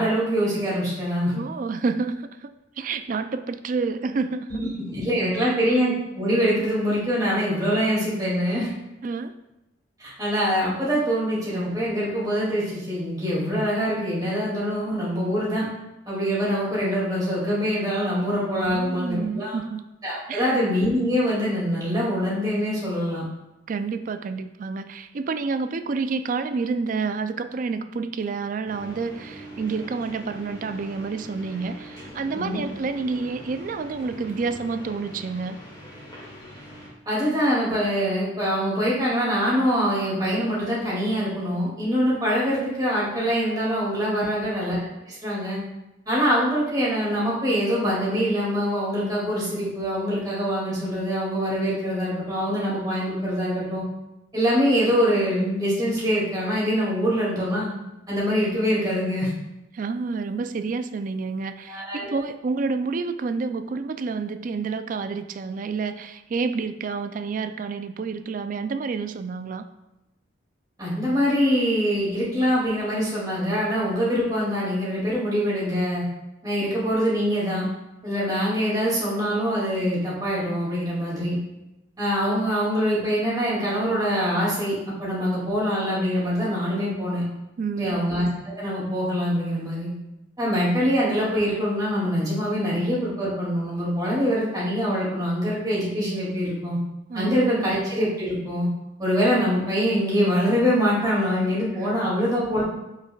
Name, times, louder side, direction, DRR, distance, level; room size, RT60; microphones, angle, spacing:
voice 1, 0.0-1.3 4.6-8.7 10.0-15.7 16.1-19.6 20.0-23.3 32.3-32.6 37.1-44.8 45.1-45.6 46.1-53.8 54.3-57.7 58.1-59.3 61.7-62.1 70.8-76.0 76.4-77.7 78.0-81.4 82.0-87.2 87.8-89.9 90.4-96.8 97.1-98.7 99.0-102.6, equal, 20° right, -7 dB, 2.4 m, -24 dB
voice 2, 1.3-2.5 2.8-4.6 5.4-5.6 9.0-9.3 18.6-19.8 20.3-20.5 23.7-35.6 44.2-44.3 59.7-69.6 87.6-88.0 97.1-97.8 101.8-101.9, right 4 dB, 45° right, 10 dB, 0.3 m, -29 dB
sound 1, 28.7-36.9, equal, 25° left, 2.0 m, -43 dB
7.8 x 5.7 x 2.3 m, 0.95 s
head